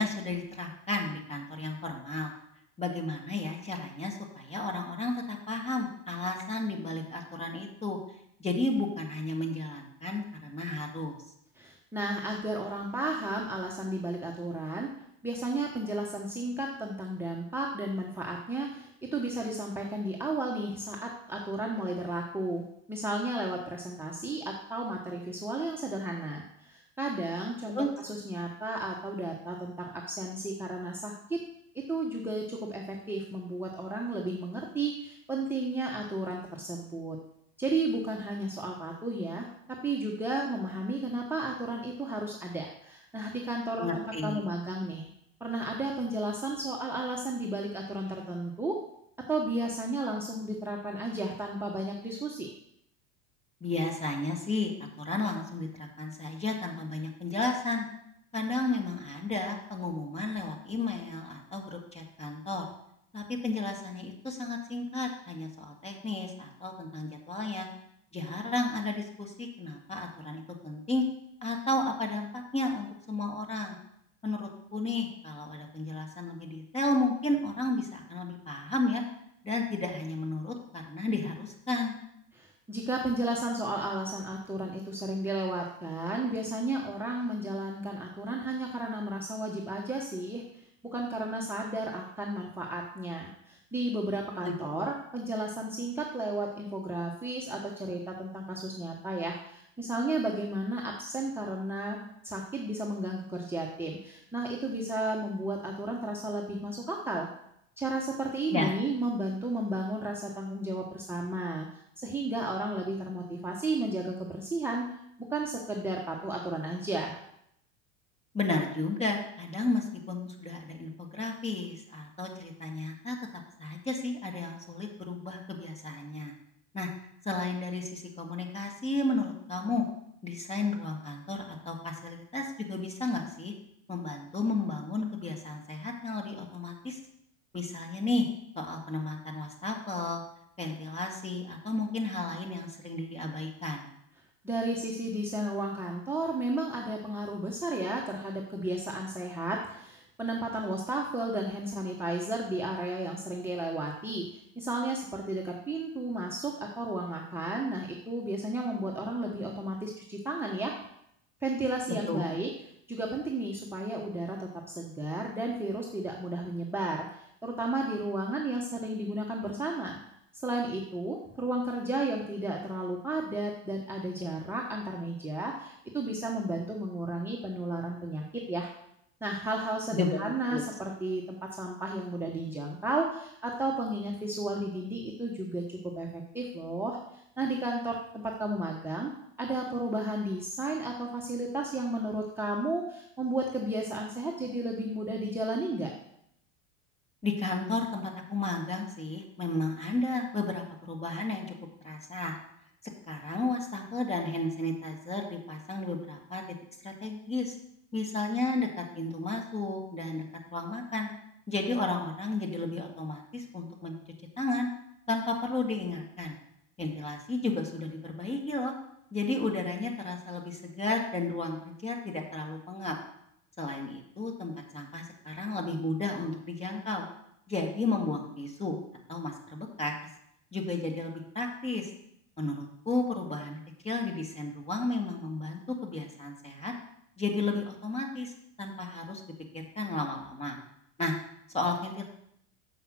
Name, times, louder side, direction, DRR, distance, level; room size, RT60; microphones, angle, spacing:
voice 1, 0.0-2.3 2.8-8.0 8.4-11.2 27.7-27.9 43.8-44.4 53.6-54.7 55.0-57.8 58.3-62.6 63.1-67.7 68.1-71.0 71.4-73.8 74.2-79.0 79.4-81.9 94.4-94.8 108.5-108.8 118.3-123.2 123.6-126.3 126.7-126.9 127.2-129.9 130.2-133.5 133.9-137.0 137.5-138.3 138.5-140.2 140.6-143.9 162.1-162.4 179.9-180.6 197.2-201.5 201.8-202.4 203.1-206.4 206.8-207.5 207.9-210.2 210.5-211.1 211.5-214.0 214.4-214.7 215.1-216.3 216.8-218.7 219.1-222.9 223.6-227.1 227.5-228.8 229.1-229.9 230.5-231.9 232.4-233.6 233.8-236.7 237.2-238.3 238.6-239.2 239.7-240.6 241.0-241.1 241.5-242.0, left 2 dB, 15° left, 3 dB, 1.8 m, -33 dB
voice 2, 11.6-14.9 15.2-22.6 22.9-27.8 28.1-31.4 31.7-37.2 37.6-45.0 45.4-48.8 49.3-52.5 82.4-107.3 107.8-114.9 115.3-117.2 144.4-160.8 161.4-162.5 162.9-170.0 170.4-178.7 179.2-189.1 189.4-195.9, right 1 dB, 5° right, -2 dB, 1.1 m, -33 dB
7.1 x 5.5 x 6.3 m, 0.73 s
hypercardioid pair, 95°, 37 cm